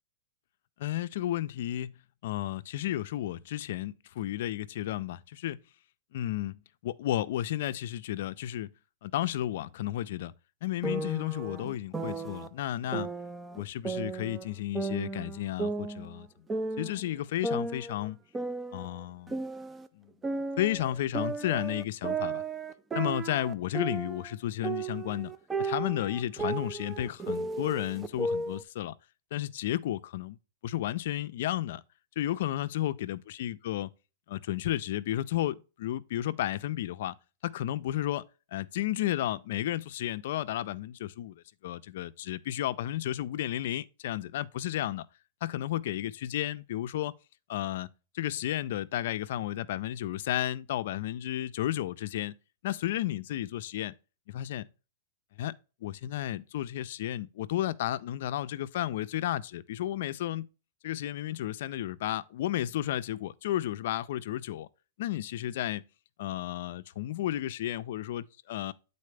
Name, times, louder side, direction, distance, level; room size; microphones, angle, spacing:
voice 1, 0.8-1.9 2.2-5.6 6.1-8.7 9.0-10.3 10.6-13.1 13.5-16.3 16.8-18.2 18.7-19.3 19.9-20.1 20.6-22.4 22.9-25.3 25.6-28.9 29.3-30.4 30.6-31.8 32.2-33.9 34.3-37.1 37.4-38.3 38.5-45.1 45.4-47.1 47.5-47.9 48.1-52.3 52.6-53.9 54.3-54.7 55.4-55.5 55.8-60.5 60.8-64.7 65.0-65.8 66.2-68.7, left 13 dB, 55° left, 0.4 m, -32 dB
sound 1, 10.8-12.5 12.9-14.5 14.8-17.0 17.4-19.9 20.2-24.3 24.6-28.6, right 3 dB, 10° right, 0.3 m, -34 dB
8.5 x 4.1 x 3.2 m
supercardioid pair, 165°, 0 cm